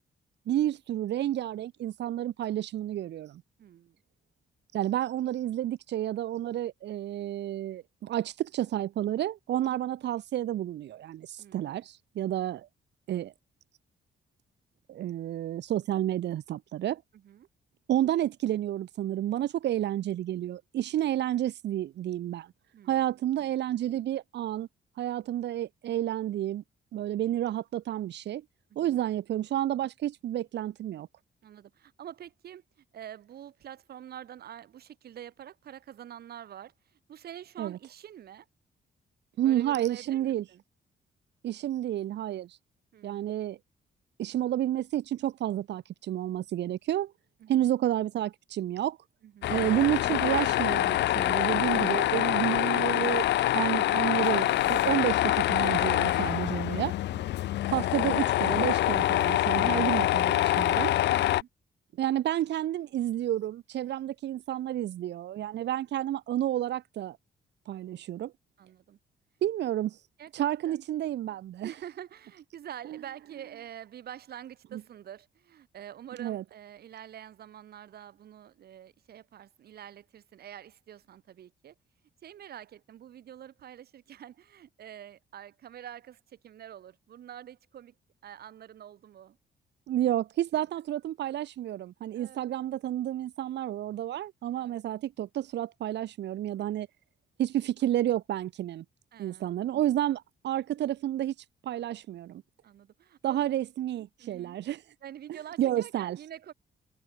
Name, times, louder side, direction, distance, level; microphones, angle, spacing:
voice 1, 0.5-3.4 4.7-12.7 13.1-13.3 14.9-17.0 17.9-22.5 22.8-24.7 25.0-26.6 26.9-28.4 28.8-31.1 37.6-37.8 39.4-40.4 41.4-42.6 43.0-43.6 44.2-47.1 47.5-49.0 49.5-53.3 53.5-57.0 57.7-60.9 62.0-67.2 67.7-68.3 69.4-70.1 70.3-71.7 72.9-73.0 74.7-74.8 76.2-76.4 89.9-96.9 97.4-98.8 99.2-102.4 103.2-104.8 105.3-106.2, right 12 dB, 85° right, 2.2 m, -30 dB
voice 2, 3.6-4.0 9.6-9.8 11.4-11.8 17.1-17.5 22.7-23.1 28.7-29.0 31.4-38.5 39.4-40.6 42.9-43.4 47.4-47.7 49.2-49.6 57.1-57.5 61.1-61.5 68.6-69.0 70.2-70.8 71.6-81.7 82.2-87.9 88.2-89.4 92.1-92.5 94.5-94.8 99.1-99.7 102.6-103.4 104.2-104.6 105.0-106.5, right 10 dB, 65° right, 4.7 m, -47 dB
Tools, 49.4-61.4, left 14 dB, 90° left, 0.6 m, -25 dB
wide cardioid pair, 170°, 17 cm